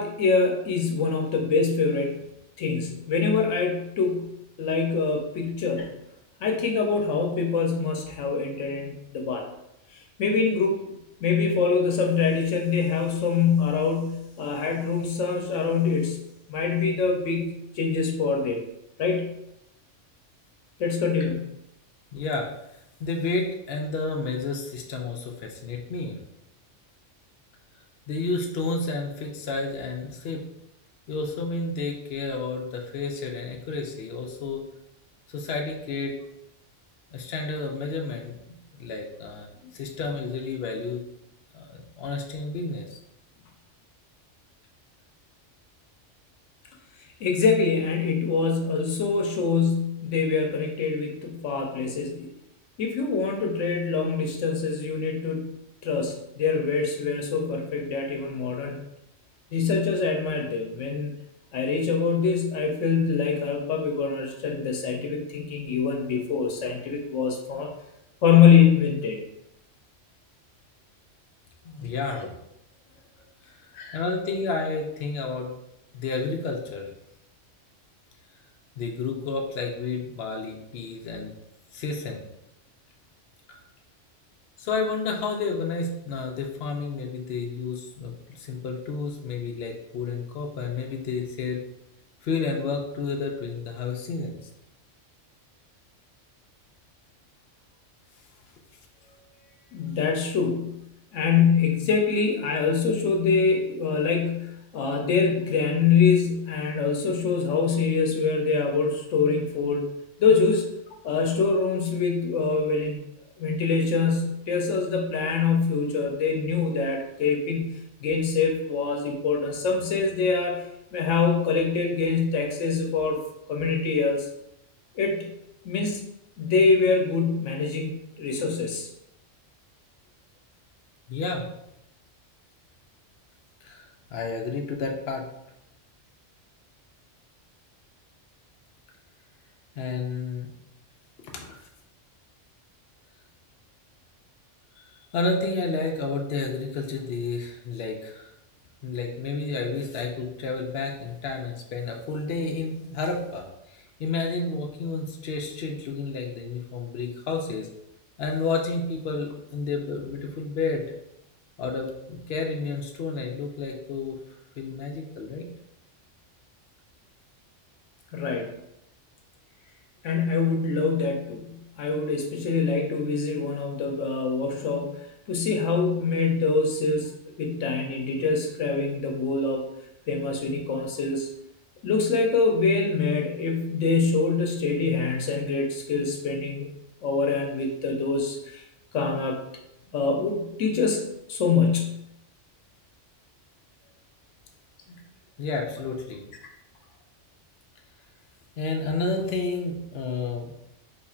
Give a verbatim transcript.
Yeah, is one of the best favorite things. Whenever I took like a picture, I think about how people must have entered the bath. Maybe in group, maybe follow the some tradition. They have some around uh, had room serves around it. Might be the big changes for them, right? Let's continue. Yeah, the weight and the measure system also fascinate me. They use stones and fixed size and shape. You also mean they care about the face shape and accuracy. Also, society create a standard of measurement like uh, system usually value uh, honesty in business. Exactly, and it was also shows they were connected with far places. If you want to trade long distances, you need to trust. Their weights were so perfect that even modern researchers admire them. When I reach about this, I feel like Harappa began to understand the scientific thinking even before scientific was for- formally invented. Yeah. Another thing I think about the agriculture. They grew crops like wheat, barley, peas, and sesame. So I wonder how they organize uh, the farming. Maybe they use uh, simple tools, maybe like wood and copper. Maybe they share fuel and work together during the harvest seasons. That's true, and exactly. I also show they uh, like uh, their granaries, and also shows how serious were they about storing food. Those use uh, storerooms with uh, ven- ventilations tells us the plan of future. They knew that keeping gain safe was important. Some says they are may have collected gains taxes for community else. It means they were good managing resources. Yeah, I agree to that part. And another thing I like about the agriculture is like like maybe I wish I could travel back in time and spend a full day in Harappa. Imagine walking on straight street looking like the uniform brick houses and watching people in their beautiful bed out of Caribbean stone. I look like to feel magical, right? Right. And I would love that too. I would especially like to visit one of the uh, workshop to see how made those seals with tiny details carving the goal of famous unicorn seals. Looks like a well made if they showed the steady hands and great skills spending over and with the, those carved uh, would teach us so much. Yeah, absolutely. And another thing. Uh,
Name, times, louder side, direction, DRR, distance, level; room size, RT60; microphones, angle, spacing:
voice 1, 0.0-2.2 2.6-4.3 4.6-5.9 6.4-9.5 10.2-10.9 11.2-16.2 16.5-18.6 19.0-19.3 20.8-21.5 47.2-52.3 52.8-55.5 55.8-58.8 59.5-61.1 61.5-67.7 68.2-69.2 72.1-72.2 73.7-74.0 99.7-100.8 101.1-109.9 110.2-110.7 111.0-113.0 113.4-117.7 118.0-120.6 120.9-123.2 123.5-124.3 124.9-125.3 125.6-126.0 126.4-128.9 168.1-168.5 170.0-179.7 180.1-181.3 181.8-186.7 187.0-188.6 188.9-189.4 189.9-191.0 191.3-192.0, left 5 dB, 80° left, 2 dB, 1.0 m, -24 dB
voice 2, 22.1-22.5 23.0-26.2 28.1-30.4 31.1-34.6 35.3-36.2 37.1-38.3 38.7-39.5 39.7-41.0 41.5-43.0 71.6-72.3 73.4-73.6 73.9-75.5 75.9-76.9 78.8-81.3 81.7-82.3 83.5-83.6 84.6-91.6 92.2-94.4 131.1-131.5 133.6-135.3 139.8-140.5 141.3-141.6 144.8-144.9 145.1-148.3 148.8-157.7 158.2-160.9 161.6-164.2 164.6-165.5 189.8-189.9 194.9-195.0 195.4-196.2 198.6-200.5, left 4 dB, 65° left, 2 dB, 0.7 m, -30 dB
3.0 x 2.4 x 4.2 m, 0.82 s
omnidirectional pair, 1.2 m